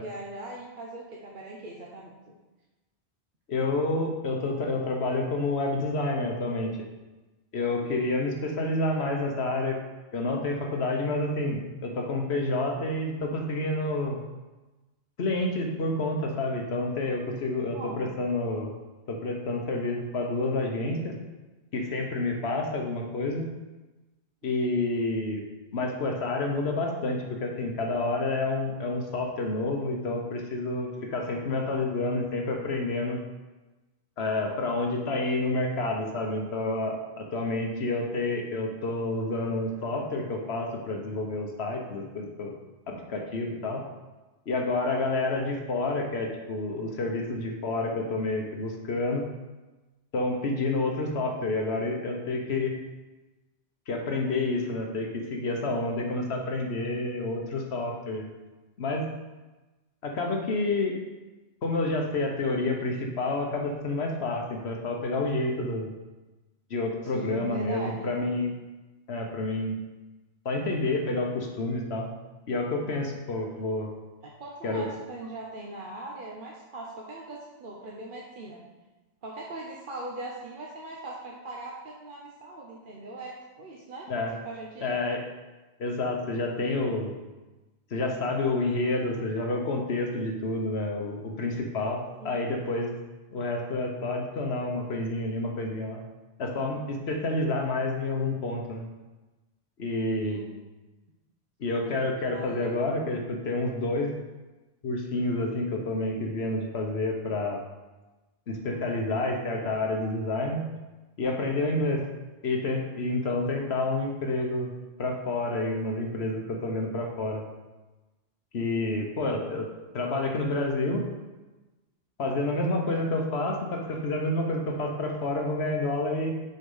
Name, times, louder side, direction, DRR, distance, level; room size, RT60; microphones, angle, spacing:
voice 1, 0.0-2.3 17.6-18.0 67.0-68.1 74.2-78.6 79.2-84.1 84.4-85.0 92.2-92.3 100.2-100.5 102.3-102.8, right 2 dB, 50° right, -2 dB, 0.9 m, -40 dB
voice 2, 3.5-6.7 7.5-9.8 10.1-14.2 15.2-18.7 19.1-21.1 21.7-23.5 24.4-25.4 25.7-33.2 34.2-42.5 42.9-43.8 44.5-49.2 50.1-52.7 53.9-58.3 58.8-59.1 60.0-60.9 61.6-65.9 66.7-68.5 69.1-69.8 70.4-72.1 72.5-73.9 74.6-74.9 84.1-84.4 84.8-85.2 85.8-87.2 87.9-92.9 93.3-96.0 96.4-98.8 99.8-100.4 101.6-104.1 104.8-107.6 108.5-110.6 111.2-112.0 112.4-114.7 115.0-117.4 118.5-119.7 119.9-121.0 122.2-126.3, left 2 dB, 65° left, 2 dB, 1.3 m, -29 dB
6.6 x 4.7 x 5.5 m, 1.1 s
omnidirectional pair, 1.2 m